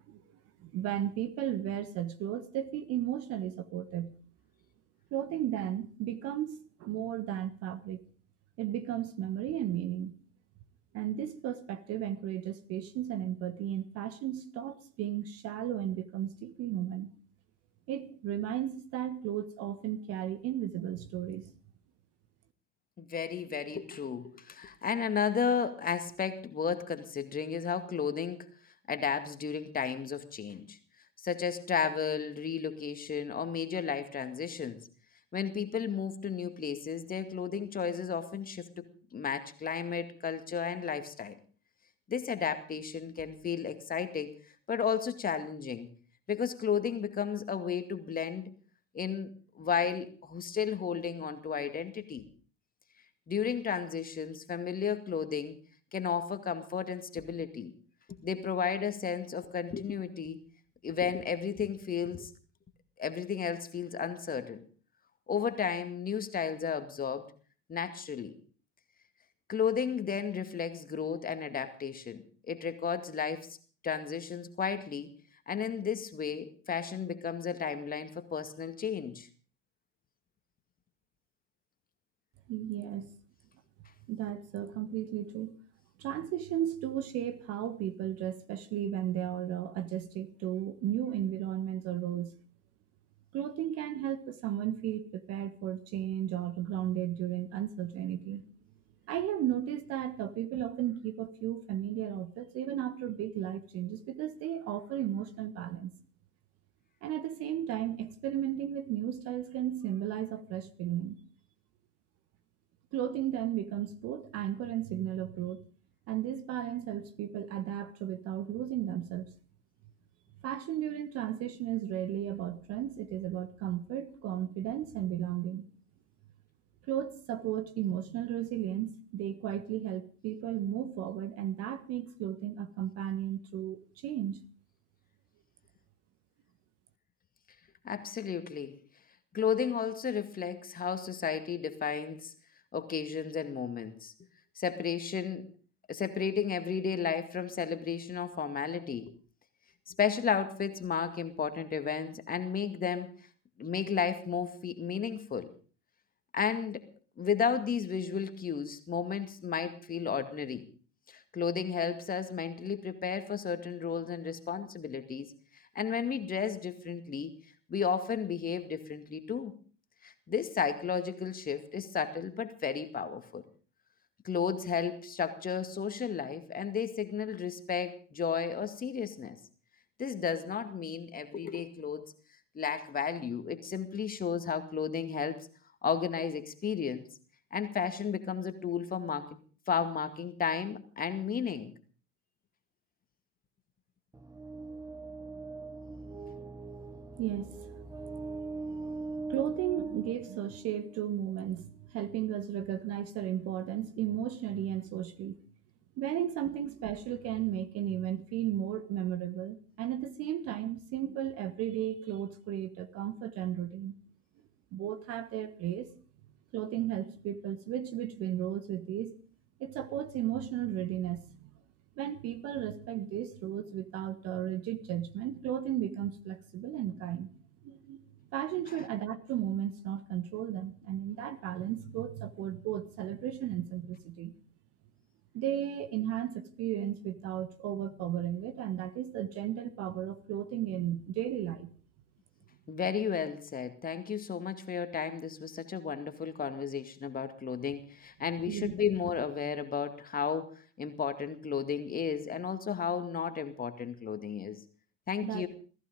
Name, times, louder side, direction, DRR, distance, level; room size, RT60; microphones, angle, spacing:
voice 1, 0.6-4.2 5.1-8.0 8.6-10.1 10.9-17.1 17.9-21.5 82.5-83.1 84.1-85.5 86.0-92.3 93.3-98.4 99.1-105.9 107.0-111.2 112.9-115.6 116.1-119.3 120.4-125.6 126.9-134.4 197.2-197.5 199.3-205.4 206.0-214.0 214.7-215.9 216.5-219.2 219.6-221.5 222.0-227.3 227.6-228.0 228.3-234.3 235.3-241.7 248.5-248.7 255.2-255.4, right 11 dB, 40° right, 11 dB, 1.6 m, -34 dB
voice 2, 23.0-28.5 28.9-30.8 31.2-34.8 35.3-38.8 39.1-41.4 42.1-44.3 44.7-45.9 46.3-48.5 48.9-49.3 49.6-52.2 53.3-55.6 55.9-57.7 58.1-60.5 60.8-62.3 63.0-64.6 65.3-67.3 67.7-68.4 69.5-73.6 73.8-75.2 75.5-79.3 137.8-138.8 139.3-142.3 142.7-144.1 144.6-145.5 145.9-149.1 149.9-153.1 153.6-155.5 156.3-156.9 157.2-160.7 161.1-167.3 167.7-169.5 170.0-173.4 174.2-179.4 180.0-182.1 182.5-185.5 185.8-187.1 187.5-189.3 189.7-191.7 228.7-228.8 242.7-254.6 255.1-255.5, left 7 dB, 25° left, 9 dB, 2.1 m, -33 dB
sound 1, 194.1-201.1, right 3 dB, 10° right, 1.1 m, -41 dB
17.5 x 15.5 x 5.3 m, 0.40 s
figure-of-eight pair, 75°, 37 cm